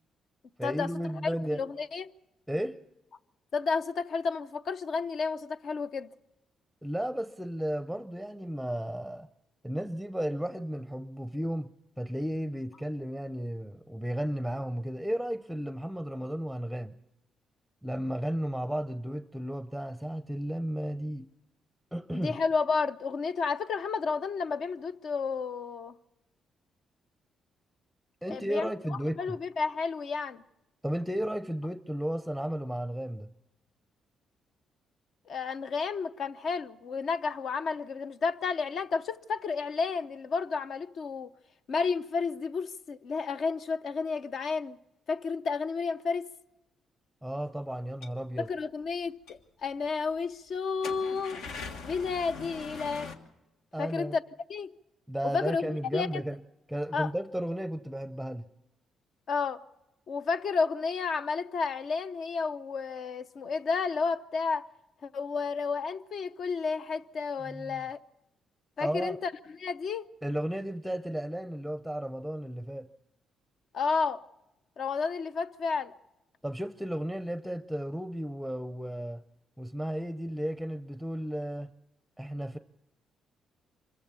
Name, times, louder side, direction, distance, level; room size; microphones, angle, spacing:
voice 1, 0.6-1.6 2.5-2.8 6.8-9.3 9.6-11.7 12.0-17.0 17.8-21.3 21.9-22.4 28.2-29.4 30.8-33.3 47.2-48.5 53.7-54.2 55.1-56.4 56.7-58.5 67.4-67.8 68.8-69.2 70.2-72.9 76.4-79.2 79.6-81.7 82.2-82.6, equal, ahead, 0.6 m, -34 dB
voice 2, 1.2-2.1 3.5-6.1 22.1-25.9 28.3-30.4 35.3-41.3 41.7-44.8 45.1-46.3 48.4-51.4 51.8-53.1 53.8-54.2 54.5-54.7 55.2-56.2 56.9-57.1 59.3-59.6 60.1-64.6 65.0-68.0 68.8-69.3 69.6-70.0 73.7-74.2 74.8-75.9, left 5 dB, 60° left, 0.6 m, -31 dB
sound 1, 47.8-48.2 48.9-49.0 49.3-49.4 49.8-49.9 50.7-53.1, left 4 dB, 90° left, 1.6 m, -42 dB
25.5 x 15.0 x 6.9 m
cardioid pair, 90°, 0 cm